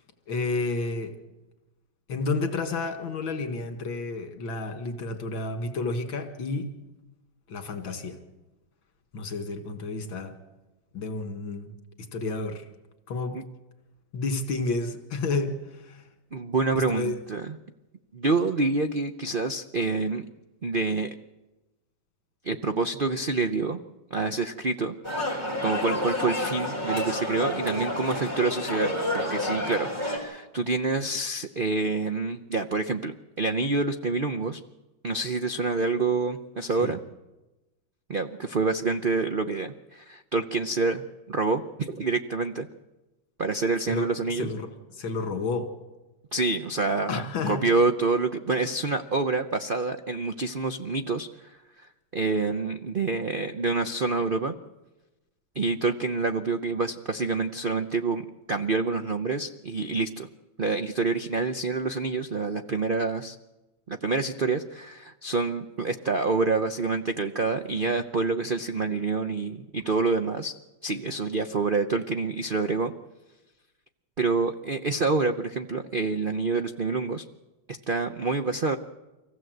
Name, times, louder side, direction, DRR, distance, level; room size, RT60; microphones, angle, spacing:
voice 1, 0.3-1.1 2.1-6.7 7.5-8.2 9.1-10.3 10.9-12.6 13.1-13.4 14.1-16.0 16.8-17.2 36.8-37.0 43.9-44.1 44.4-45.7 47.1-47.6, left 3 dB, 80° left, 6 dB, 2.6 m, -31 dB
voice 2, 16.3-17.6 18.1-20.3 20.6-21.1 22.4-23.8 24.1-24.9 25.6-34.6 35.0-37.0 38.1-42.7 43.4-44.5 46.3-51.6 52.1-54.5 55.5-60.3 60.6-63.4 63.9-70.5 70.8-72.9 74.2-77.2 77.7-78.8, right 3 dB, 55° right, 7 dB, 0.5 m, -27 dB
sound 1, 25.0-30.2, left 1 dB, 15° right, 4.0 m, -29 dB
25.0 x 16.0 x 7.9 m, 1.1 s
omnidirectional pair, 2.1 m